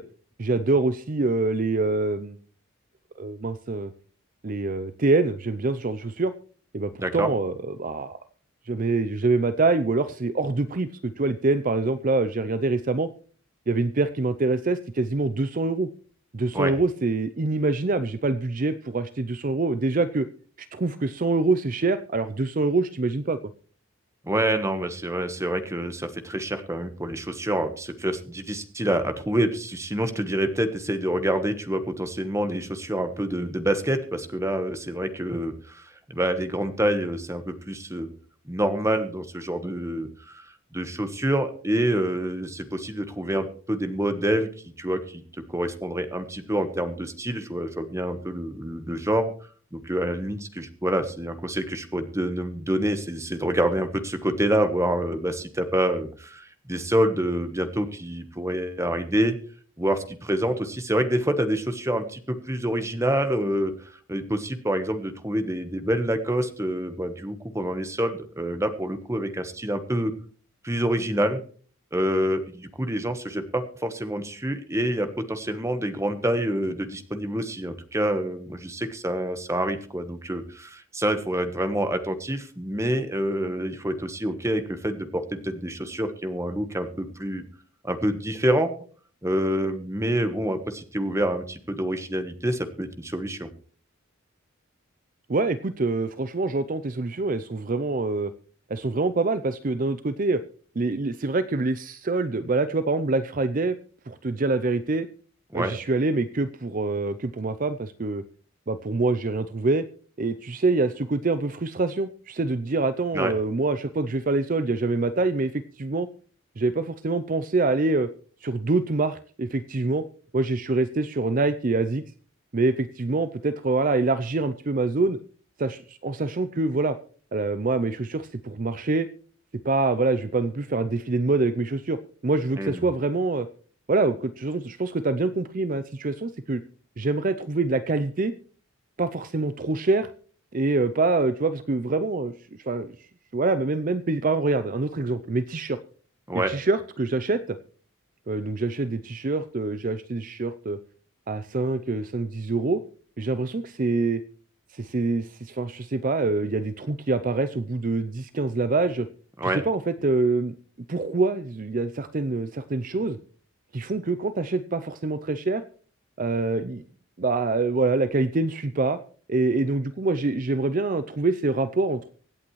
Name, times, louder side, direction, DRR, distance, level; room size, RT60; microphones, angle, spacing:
voice 1, 0.4-2.4 3.2-3.9 4.4-6.3 6.7-8.2 8.7-13.1 13.7-15.9 16.3-20.3 20.6-23.4 95.3-98.3 98.7-100.4 100.8-103.8 104.1-105.1 105.5-108.2 108.7-109.8 110.2-116.1 116.6-118.1 118.4-120.0 120.3-122.0 122.5-125.2 125.6-127.0 127.3-129.1 129.6-132.0 132.2-133.5 133.9-136.6 137.0-138.3 139.0-140.1 140.5-142.3 142.6-145.8 146.3-147.6 148.3-150.8 151.3-152.8 153.2-154.2 154.7-159.1 159.4-160.5 160.9-163.2 163.7-165.6 166.2-166.8 167.2-169.0 169.3-172.1, right 3 dB, 40° right, 12 dB, 0.5 m, -25 dB
voice 2, 7.0-7.3 16.5-16.7 24.3-38.1 38.5-45.2 45.5-49.3 49.7-59.4 59.8-63.7 64.1-70.1 70.6-71.4 71.9-87.4 87.8-88.7 89.2-93.5 105.5-105.7 113.1-113.3 132.6-132.8 146.3-146.5 159.4-159.6, right 1 dB, 15° right, 8 dB, 1.2 m, -27 dB
24.5 x 8.6 x 3.1 m, 0.43 s
head